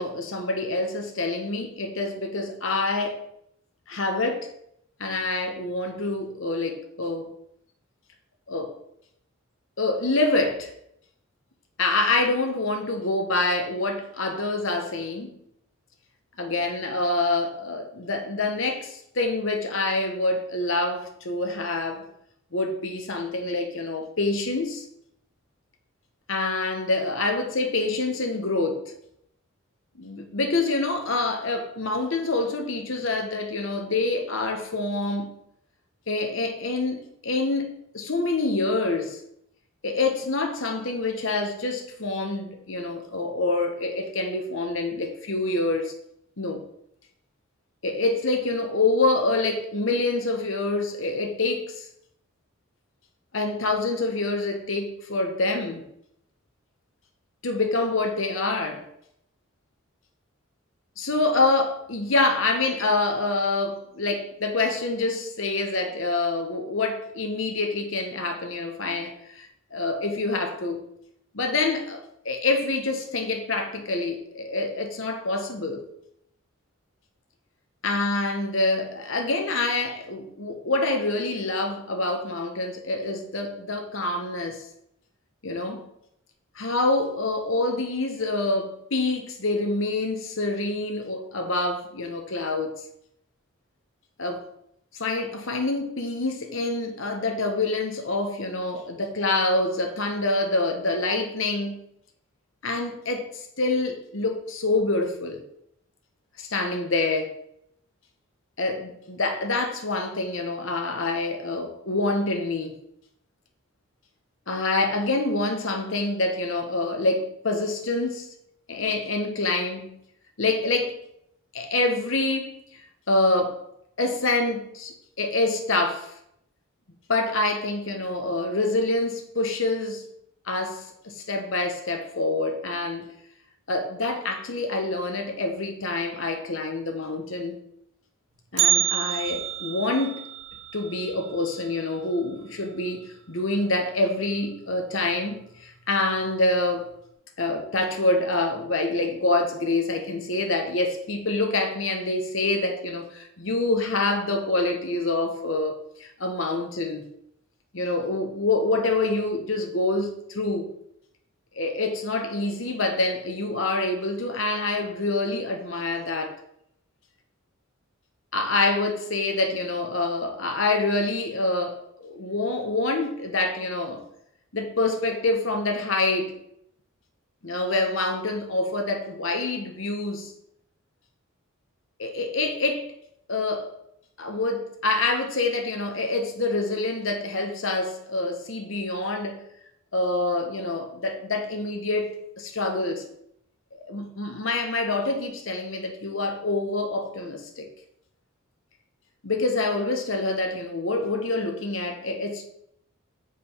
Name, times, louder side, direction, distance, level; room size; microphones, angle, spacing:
voice 1, 0.0-3.2 3.9-4.5 5.0-7.3 8.5-8.7 9.8-10.7 11.8-15.3 16.4-22.0 22.5-24.8 26.3-28.9 30.0-35.3 36.1-39.2 39.8-45.9 46.4-46.6 47.8-51.9 53.3-55.8 57.4-58.9 61.0-70.8 71.3-75.8 77.8-84.6 85.4-85.8 86.5-92.7 94.2-94.4 94.9-101.7 102.6-105.4 106.4-107.4 108.6-112.7 114.5-118.3 118.7-120.0 120.4-121.0 121.5-122.6 123.1-123.6 124.0-126.1 127.1-130.1 130.5-133.1 133.7-137.6 138.5-140.2 140.7-146.9 147.4-157.0 157.7-160.7 161.6-166.3 168.3-174.0 174.5-176.4 177.4-180.3 182.0-182.9 183.3-183.7 184.2-189.4 189.9-193.0 193.7-197.7 199.2-202.5, left 2 dB, 70° left, 1.3 m, -26 dB
Bell, 138.6-142.7 142.9-143.0 143.5-143.6 144.4-144.5 145.3-145.6 145.9-146.0, right 10 dB, 60° right, 0.6 m, -28 dB
6.9 x 5.0 x 5.6 m
head